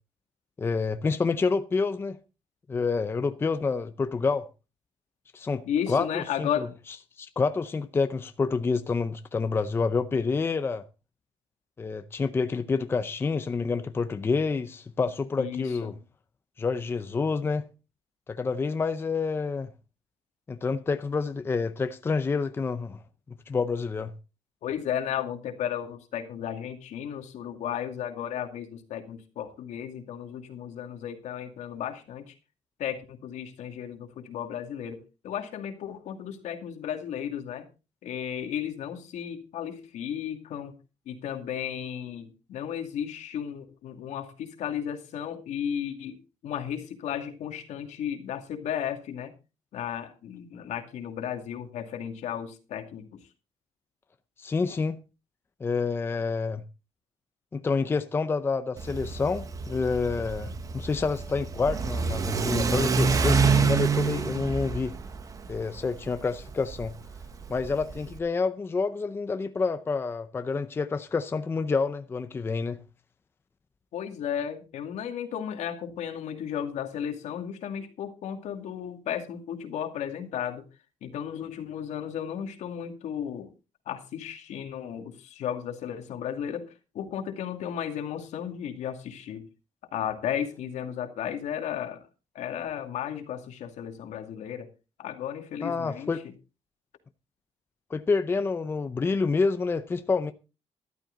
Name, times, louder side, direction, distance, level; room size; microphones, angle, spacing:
voice 1, 0.6-2.2 2.7-4.4 5.3-6.7 7.2-10.8 11.8-16.0 16.6-17.7 18.3-19.7 20.5-23.0 23.5-24.1 54.4-55.0 55.6-56.6 57.5-65.0 65.5-66.9 67.5-72.8 95.6-96.3 97.9-100.3, left 4 dB, 20° left, 0.6 m, -28 dB
voice 2, 5.7-6.7 15.4-15.9 24.6-32.3 32.8-37.6 38.0-40.7 41.1-46.2 46.4-49.3 49.7-53.2 73.9-80.6 81.0-83.5 83.9-89.5 89.9-92.0 92.3-94.7 95.0-96.3, left 9 dB, 75° left, 2.4 m, -34 dB
Car / Accelerating revving vroom, 58.8-68.2, right 5 dB, 30° right, 1.1 m, -27 dB
13.5 x 12.0 x 4.0 m
cardioid pair, 180°, 12 cm